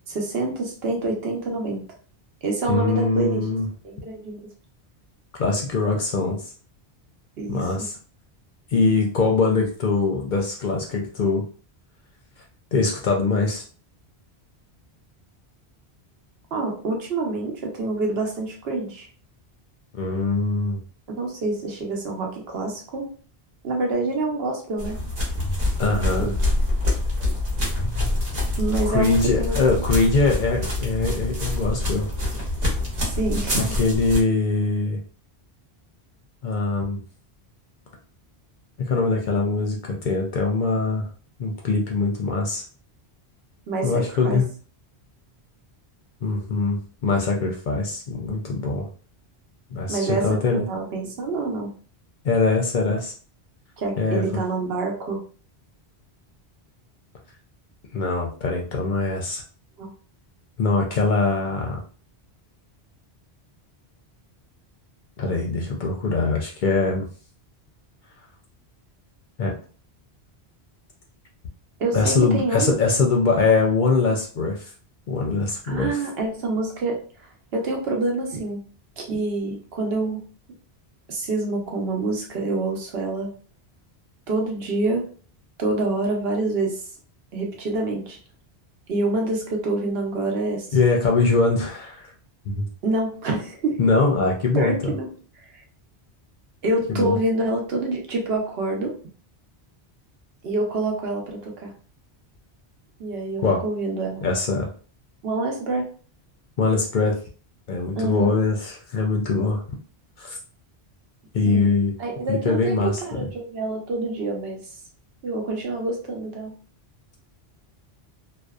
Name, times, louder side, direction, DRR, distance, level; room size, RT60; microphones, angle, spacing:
voice 1, 0.1-1.8 2.4-3.4 3.8-4.4 7.4-7.7 16.5-19.1 21.2-23.1 23.6-25.0 26.2-26.4 28.6-29.6 33.0-33.7 43.7-44.4 49.9-50.4 50.7-51.7 53.8-55.2 59.8-59.9 71.8-72.7 75.7-78.6 79.0-80.2 81.1-83.3 84.3-85.1 85.6-86.9 87.3-88.2 88.9-90.7 92.8-93.8 94.5-95.1 95.5-95.6 96.6-98.9 100.4-101.7 103.0-104.3 105.2-105.9 107.9-108.3 111.5-111.7 112.0-114.6 115.2-116.5, right 2 dB, 70° right, 1 dB, 0.9 m, -26 dB
voice 2, 2.7-3.7 5.4-6.4 7.5-7.9 8.7-11.4 12.7-13.6 20.0-20.8 25.8-26.3 28.9-32.1 33.6-35.0 36.4-37.0 38.8-41.1 41.4-42.6 43.8-44.4 46.2-48.9 49.7-50.6 52.2-53.1 54.0-54.2 57.9-59.4 60.6-61.8 65.2-67.1 69.4-69.5 71.9-74.7 75.1-76.0 90.7-92.1 92.5-92.7 93.8-94.9 96.9-97.2 103.4-103.6 104.2-104.7 106.6-107.2 107.7-109.6 110.2-110.4 111.3-111.9 112.3-113.3, left 3 dB, 60° left, 1 dB, 0.6 m, -22 dB
sound 1, 24.8-34.2, left 2 dB, 45° right, 0.8 m, -25 dB
2.6 x 2.1 x 2.3 m, 0.39 s
omnidirectional pair, 1.1 m